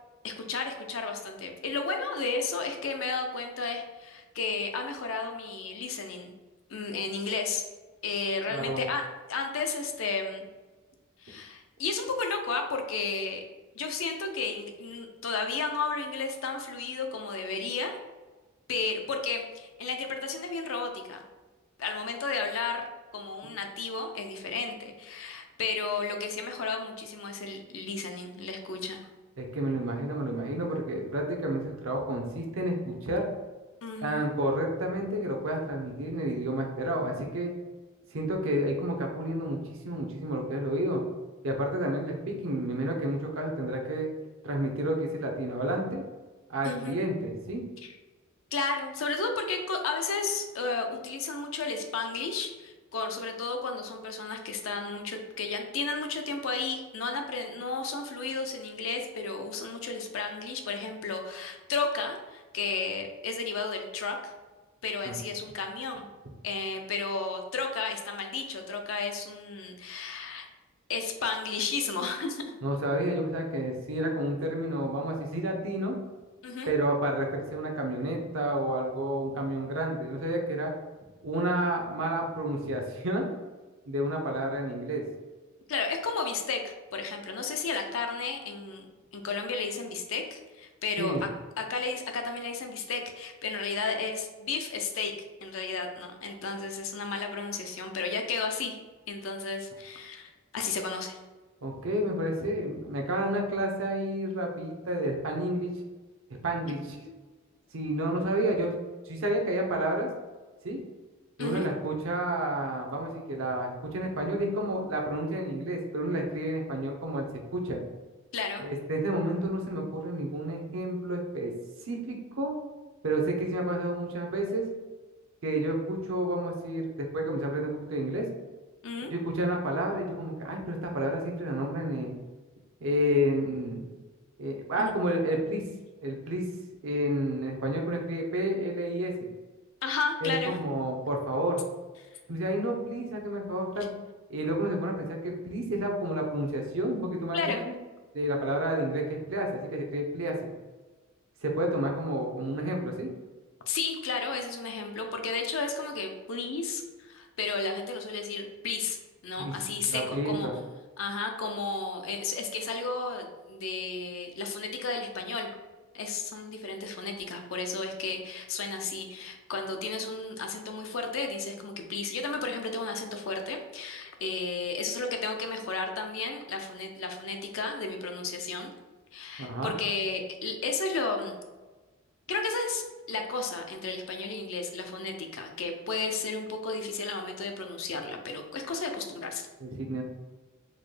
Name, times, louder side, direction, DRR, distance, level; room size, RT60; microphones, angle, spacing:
voice 1, 0.2-6.3 6.7-7.6 8.0-10.5 11.2-13.4 13.7-18.0 18.7-21.2 21.8-22.8 23.1-29.1 33.8-34.3 46.6-47.0 47.8-47.9 48.5-64.3 64.8-66.1 66.4-70.5 70.9-72.4 76.4-76.7 85.7-88.9 89.1-91.3 91.6-95.1 95.4-98.8 99.1-101.2 106.7-106.8 107.1-107.2 111.4-111.7 118.3-118.6 128.8-129.1 134.8-134.9 139.8-140.6 147.3-147.6 153.7-159.0 159.2-160.5 161.0-165.5 165.9-178.7 179.1-181.4 182.3-189.5, left 4 dB, 70° left, 4 dB, 0.5 m, -33 dB
voice 2, 8.5-8.8 29.4-33.3 34.0-37.5 38.1-39.6 39.8-41.0 41.4-44.1 44.4-46.0 46.5-47.6 65.0-65.2 72.6-76.0 76.7-80.7 81.2-83.3 83.9-85.0 91.0-91.2 101.6-105.7 106.4-107.0 107.7-108.7 109.1-110.1 110.6-110.8 111.4-117.3 117.5-117.8 118.6-121.5 121.8-122.5 123.0-124.6 125.4-128.3 129.1-132.2 132.8-133.9 134.4-135.6 136.0-136.4 136.8-139.1 140.2-141.6 142.3-143.9 144.3-147.7 148.1-150.5 151.4-153.1 159.4-159.5 159.8-160.5 179.4-179.7 189.6-190.0, right 1 dB, 70° right, 2 dB, 0.7 m, -30 dB
3.9 x 2.2 x 3.2 m, 1.3 s
head